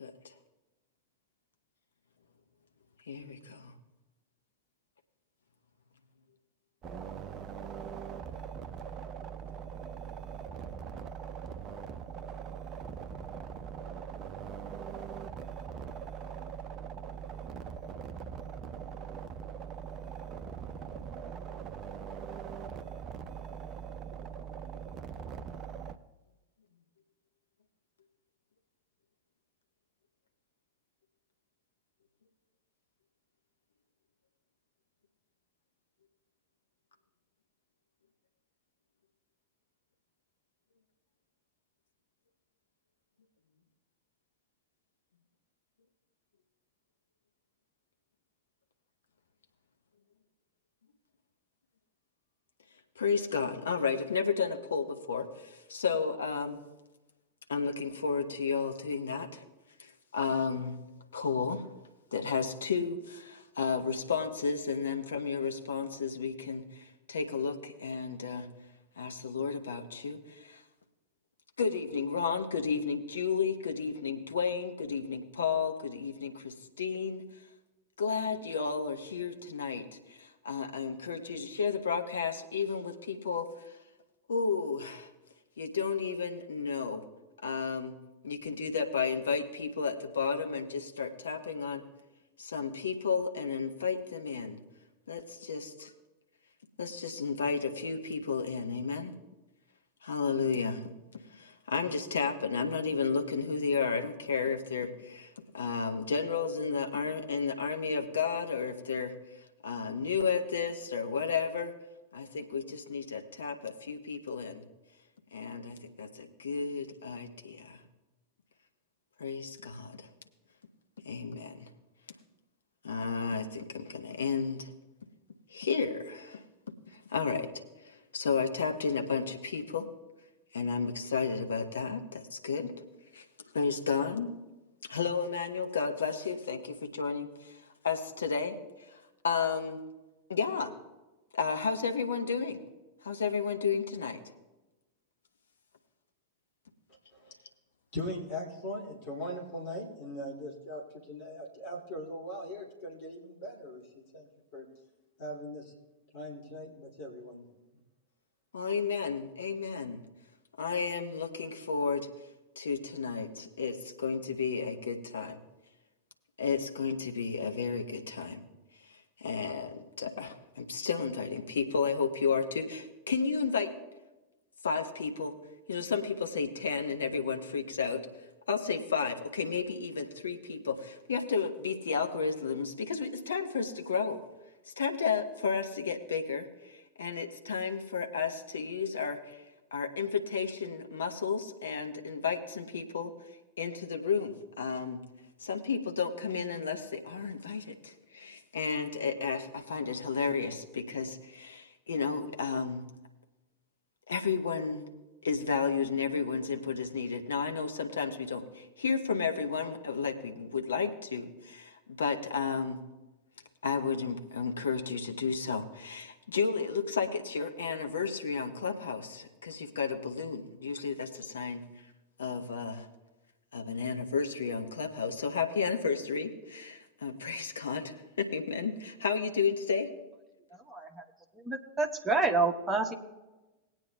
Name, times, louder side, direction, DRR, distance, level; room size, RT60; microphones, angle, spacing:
voice 1, 3.1-3.7 53.0-55.2 55.7-56.6 57.5-59.4 60.1-60.8 61.1-61.6 62.1-66.6 67.1-68.5 69.0-70.2 71.6-77.2 78.0-79.8 80.4-83.5 84.3-85.1 85.6-87.0 87.4-87.9 88.2-91.8 92.4-94.6 95.1-95.9 96.8-99.1 100.0-100.8 101.7-105.3 105.5-109.1 109.6-111.7 112.1-114.6 115.3-117.8 119.2-119.9 121.1-121.7 122.8-124.7 125.5-126.4 127.1-127.5 128.1-129.9 130.5-132.7 133.1-133.2 133.5-134.3 134.9-137.3 137.8-138.6 139.2-139.8 140.3-140.7 141.3-142.6 143.0-144.2 158.5-160.0 160.6-162.1 162.6-165.4 166.4-168.4 169.2-173.7 174.6-175.3 175.7-178.0 178.5-184.2 184.8-186.5 187.0-189.2 189.7-193.1 193.6-195.0 195.4-202.8 204.1-204.8 205.2-208.4 208.8-212.8 213.6-221.6 222.2-222.8 223.5-229.9, left 5 dB, 70° left, 6 dB, 0.9 m, -32 dB
Arctic Noise Alarm, 6.8-26.0, right 7 dB, 30° right, 0.6 m, -41 dB
voice 2, 147.9-154.7 155.2-155.7 156.1-157.5, left 1 dB, 50° left, -2 dB, 2.5 m, -40 dB
voice 3, 230.7-231.0 231.4-233.0, right 3 dB, 15° right, 1 dB, 1.1 m, -28 dB
21.0 x 9.0 x 2.3 m, 1.1 s
figure-of-eight pair, 90°, 0 cm